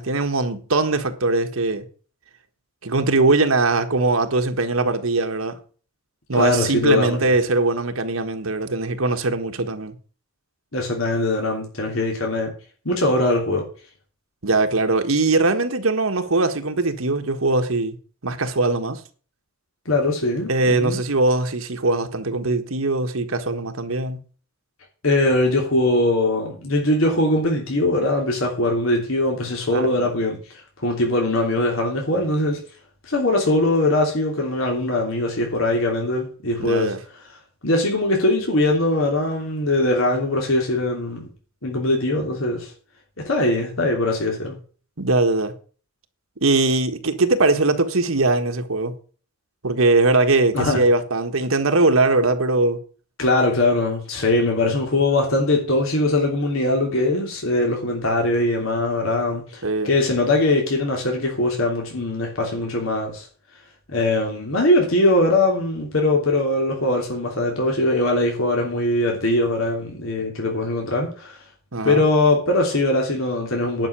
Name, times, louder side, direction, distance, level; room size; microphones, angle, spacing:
voice 1, 0.0-1.8 2.8-5.6 6.3-9.9 14.4-18.0 18.2-19.0 20.5-24.2 29.7-29.9 36.6-37.0 45.0-45.5 46.4-48.9 49.6-52.8 59.6-59.9 71.7-72.1, right 2 dB, 90° right, 1.5 m, -21 dB
voice 2, 6.3-7.2 10.7-12.5 12.8-13.7 19.8-21.0 25.0-30.4 30.8-32.6 33.1-36.9 37.6-41.3 41.6-42.7 43.2-44.6 50.5-50.8 53.2-63.2 63.9-71.4 71.8-73.9, left 2 dB, 80° left, 3.2 m, -21 dB
11.0 x 5.8 x 8.5 m
head